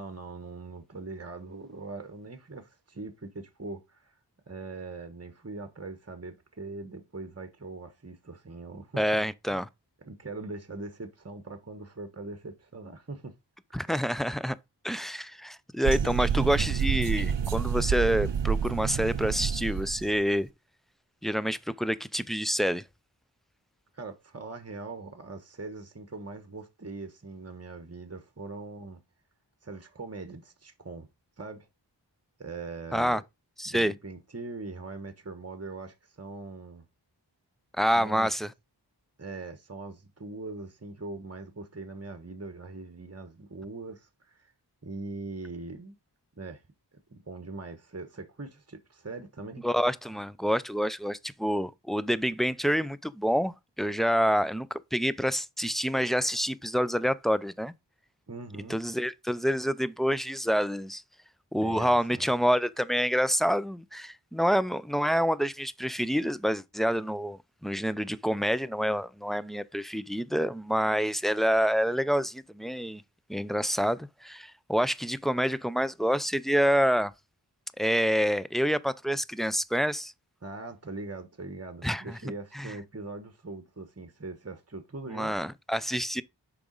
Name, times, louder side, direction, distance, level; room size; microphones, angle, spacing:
voice 1, 0.0-4.2 4.5-9.2 10.0-13.3 13.9-14.0 16.0-16.1 23.9-29.0 29.6-31.1 31.4-31.7 32.4-33.2 33.7-36.8 37.9-38.3 39.2-44.5 44.8-46.0 46.4-46.6 47.1-49.6 58.3-58.8 61.6-62.3 80.4-85.3, right 3 dB, 35° right, 1.1 m, -41 dB
voice 2, 9.0-9.7 13.7-14.6 14.8-20.5 21.2-22.8 32.9-33.2 33.6-33.9 37.8-38.5 49.6-57.7 58.7-61.0 61.5-73.0 73.3-77.1 77.8-80.1 81.8-82.2 82.5-82.8 85.1-86.2, equal, ahead, 0.5 m, -27 dB
sound 1, 15.8-20.2, right 7 dB, 80° right, 0.6 m, -28 dB
6.9 x 5.0 x 3.9 m
wide cardioid pair, 45°, 43 cm